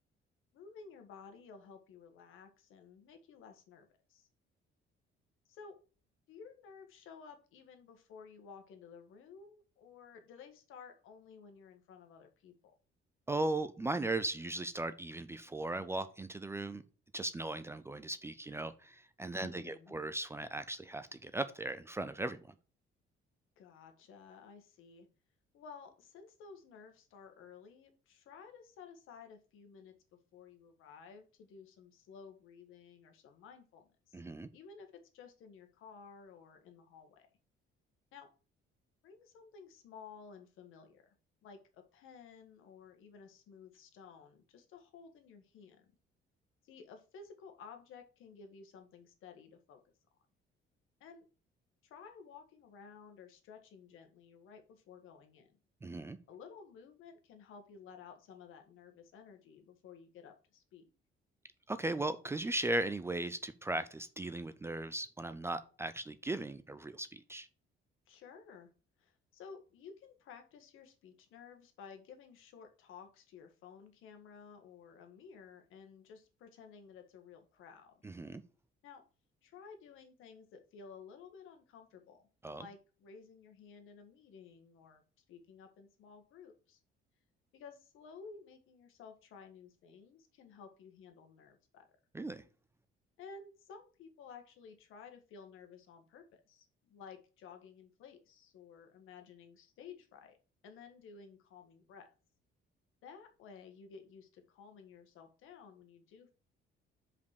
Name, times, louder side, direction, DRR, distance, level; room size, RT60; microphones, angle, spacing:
voice 1, 0.5-4.3 5.5-5.8 6.3-12.7 19.4-19.9 23.6-25.1 25.5-34.2 34.5-37.3 38.1-38.3 39.0-41.1 41.4-45.8 46.6-49.8 51.0-51.3 51.8-55.6 56.3-60.9 68.1-68.7 69.0-78.0 78.8-79.0 79.4-86.8 87.5-91.9 93.2-100.4 100.6-102.1 103.0-106.3, left 5 dB, 75° left, 6 dB, 1.6 m, -54 dB
voice 2, 13.3-16.8 17.1-22.5 34.1-34.5 55.8-56.2 61.7-67.5 78.0-78.4 82.4-82.7 92.1-92.4, right 2 dB, 10° right, 12 dB, 0.4 m, -37 dB
5.3 x 5.2 x 6.4 m, 0.37 s
cardioid pair, 170°, 21 cm